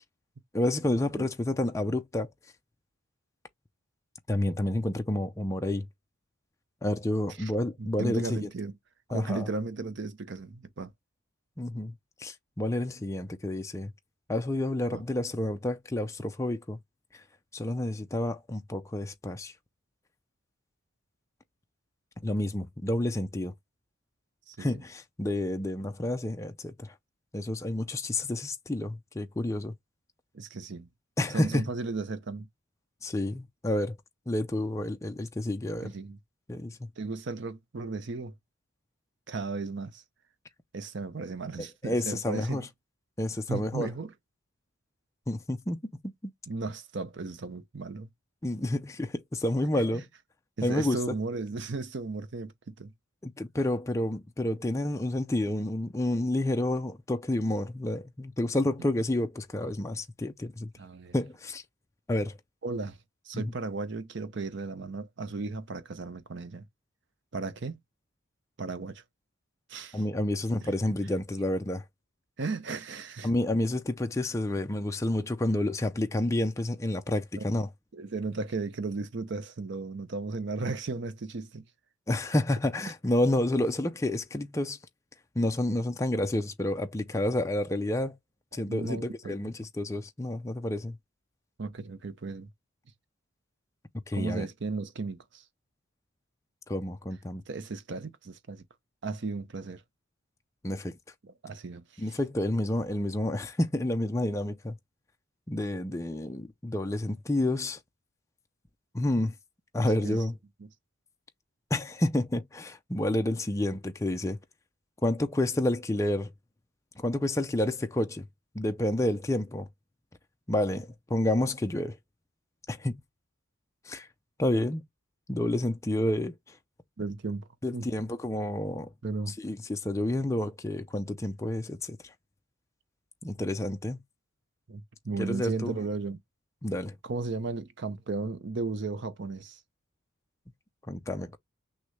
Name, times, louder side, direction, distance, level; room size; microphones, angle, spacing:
voice 1, 0.5-2.3 4.3-5.9 6.8-8.5 9.1-9.5 11.6-11.9 12.2-13.9 14.3-16.8 17.1-17.2 17.5-19.5 22.2-23.5 24.6-26.9 27.3-29.7 31.2-31.6 33.0-34.0 34.3-35.9 36.5-36.9 41.6-42.7 43.2-43.9 45.3-46.1 48.4-50.1 50.6-51.1 53.2-60.7 61.1-61.6 62.1-62.4 63.3-63.4 69.9-71.8 73.2-77.7 82.1-84.8 85.4-88.2 88.5-91.0 94.1-94.5 96.7-97.4 100.6-101.0 102.0-104.7 105.5-107.8 108.9-109.3 109.7-110.3 111.7-114.4 115.0-116.3 117.0-118.2 118.5-119.7 120.5-122.0 122.7-123.0 123.9-124.1 124.4-124.8 125.3-126.6 127.6-128.9 129.3-132.1 133.2-134.0 135.2-135.8 136.6-136.9 140.9-141.4, left 1 dB, 15° left, 0.4 m, -29 dB
voice 2, 7.8-8.7 9.1-10.9 14.9-15.0 24.5-24.7 30.3-30.9 31.3-32.5 35.8-36.2 37.0-38.3 39.3-40.0 40.7-42.7 43.5-44.1 46.5-48.1 49.8-49.9 50.6-52.9 60.8-61.1 62.6-63.0 63.2-66.7 67.3-67.8 68.6-69.0 69.7-70.0 72.4-73.3 77.4-77.6 77.9-81.6 88.7-89.4 91.6-92.5 94.1-95.4 97.5-98.6 99.0-99.8 101.2-102.0 109.8-110.2 110.6-110.7 127.0-127.5 127.7-127.9 129.0-129.3 134.7-136.2 137.0-139.6, right 3 dB, 55° right, 0.6 m, -35 dB
6.3 x 2.2 x 3.2 m
head